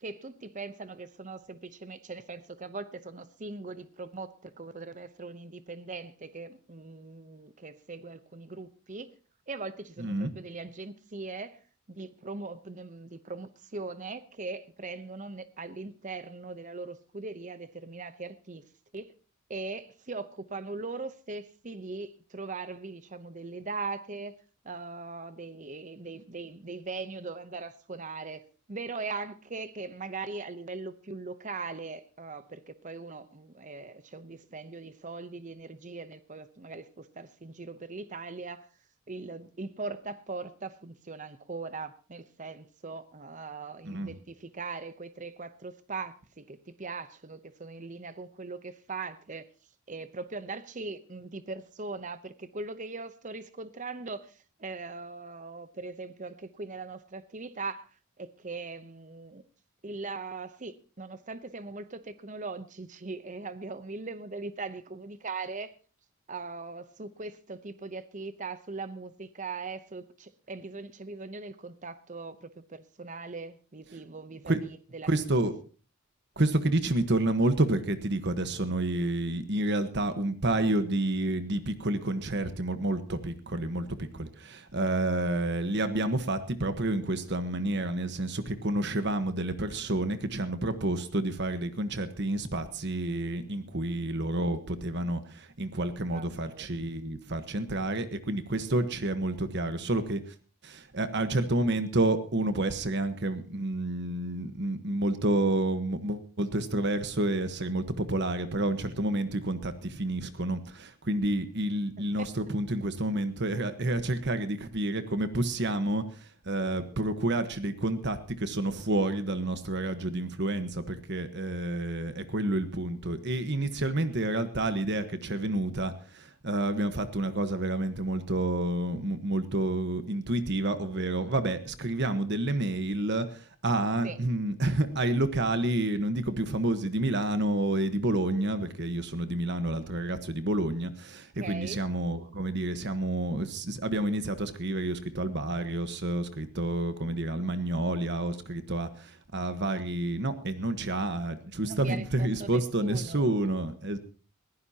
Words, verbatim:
che tutti pensano che sono semplicemente, cioè nel senso che a volte sono singoli promoter, come potrebbe essere un indipendente che, mm, che segue alcuni gruppi, e a volte ci sono proprio Mm. delle agenzie di, promo- di promozione che prendono ne- all'interno della loro scuderia determinati artisti e si occupano loro stessi di trovarvi, diciamo, delle date, eh, dei, dei, dei, dei venue dove andare a suonare. Vero è anche che magari a livello più locale, eh, perché poi uno mh, eh, c'è un dispendio di soldi, di energie nel poi magari spostarsi in giro per l'Italia, il, il porta a porta funziona ancora, nel senso, eh, Mm. identificare quei tre quattro spazi che ti piacciono, che sono in linea con quello che fate, e proprio andarci mh, di persona, perché quello che io sto riscontrando, eh, per esempio anche qui nella nostra attività, è che mh, il, sì, nonostante siamo molto tecnologici e abbiamo mille modalità di comunicare, uh, su questo tipo di attività, sulla musica, eh, su- c'è è bisogno- c'è bisogno del contatto proprio personale, visivo, Que- vis-à-vis dell'artista. questo, questo che dici mi torna molto perché ti dico adesso noi in realtà un paio di, di piccoli concerti, mol- molto piccoli, molto piccoli, eh, li abbiamo fatti proprio in questa maniera, nel senso che conoscevamo delle persone che ci hanno proposto di fare dei concerti in spazi in cui loro potevano in qualche modo Ah, ok. farci, farci entrare e quindi questo ci è molto chiaro, solo che eh, a un certo momento uno può essere anche mm, molto, mo- molto estroverso e essere molto popolare, però a un certo momento i contatti finiscono. Quindi il, il nostro punto in questo momento era, era cercare di capire come possiamo eh, procurarci dei contatti che sono fuori dal nostro raggio di influenza, perché eh, è quello il punto. E inizialmente in realtà l'idea che ci è venuta eh, abbiamo fatto una cosa veramente molto, mo- molto intuitiva, ovvero, vabbè, scriviamo delle mail a- Sì, ai locali, non dico più famosi di Milano e di Bologna, perché io sono di Milano, l'altro ragazzo è di Bologna, e quindi ok. siamo, come dire, siamo, s- abbiamo iniziato a scrivere, io ho scritto al Barrios, ho scritto, come dire, al Magnolia, ho scritto a, a vari... No, e non ci ha Non vi ha giustamente risposto risposto nessuno. nessuno. Eh,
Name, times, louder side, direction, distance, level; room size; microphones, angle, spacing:
voice 1, 0.0-9.1 9.5-11.6 11.9-18.6 18.9-19.1 19.5-24.3 24.6-28.4 28.7-38.7 39.1-49.4 49.9-57.9 58.2-59.4 59.8-65.7 66.3-75.1 96.1-96.3 96.5-96.7 112.2-112.3 134.0-134.2 141.4-141.8 151.6-153.3, right 3 dB, 35° right, 0.8 m, -40 dB
voice 2, 10.0-10.3 43.8-44.1 74.4-74.6 75.1-75.5 76.4-100.2 100.6-154.0, right 1 dB, 50° right, 1.3 m, -29 dB
21.0 x 15.0 x 2.9 m
head